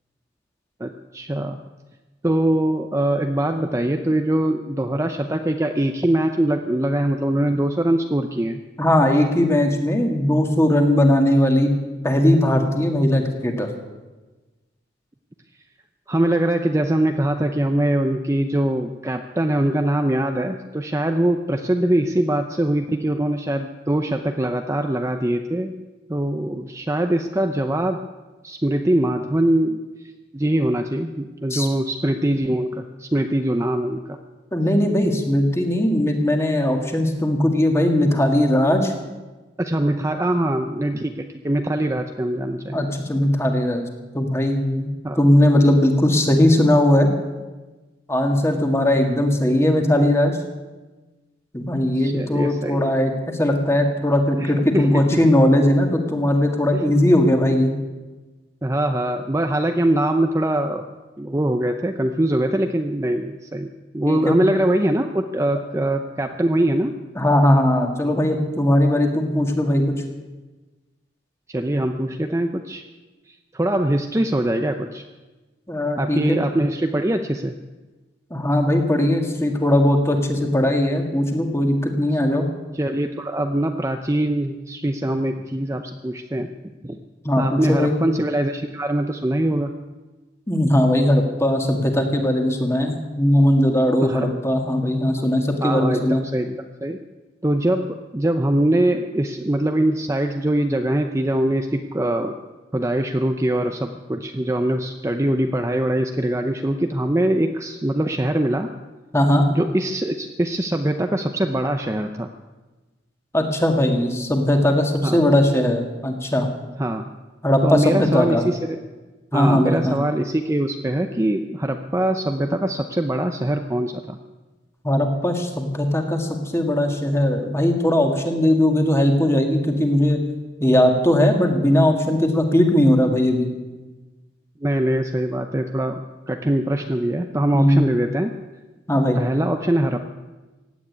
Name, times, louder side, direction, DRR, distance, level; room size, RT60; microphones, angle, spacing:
voice 1, 0.8-1.6 2.2-8.6 16.1-25.7 26.1-28.0 28.4-29.8 30.3-34.2 39.6-42.9 45.0-45.2 52.0-52.9 54.4-55.3 58.6-60.9 61.2-66.9 71.5-72.8 73.3-75.0 76.0-77.5 82.7-86.5 86.8-87.0 87.4-89.7 94.0-94.3 95.1-95.3 95.6-96.6 96.8-97.0 97.4-102.3 102.7-108.7 109.5-112.3 115.0-115.2 116.8-117.1 117.6-118.8 119.3-124.2 134.6-138.3 139.2-140.1, right 1 dB, 15° right, 5 dB, 0.6 m, -22 dB
voice 2, 8.8-11.7 12.0-13.7 31.5-31.7 34.5-38.9 42.7-43.9 44.1-44.9 45.2-47.1 48.1-50.4 51.5-57.7 64.1-64.4 67.2-69.8 75.7-76.4 78.3-82.5 87.2-88.0 90.5-96.2 109.1-109.5 113.3-116.5 117.4-118.4 119.3-120.0 124.8-130.2 130.6-133.5 137.5-137.8 138.9-139.2, left 1 dB, 15° left, 3 dB, 2.0 m, -19 dB
16.0 x 9.4 x 9.6 m, 1.2 s
head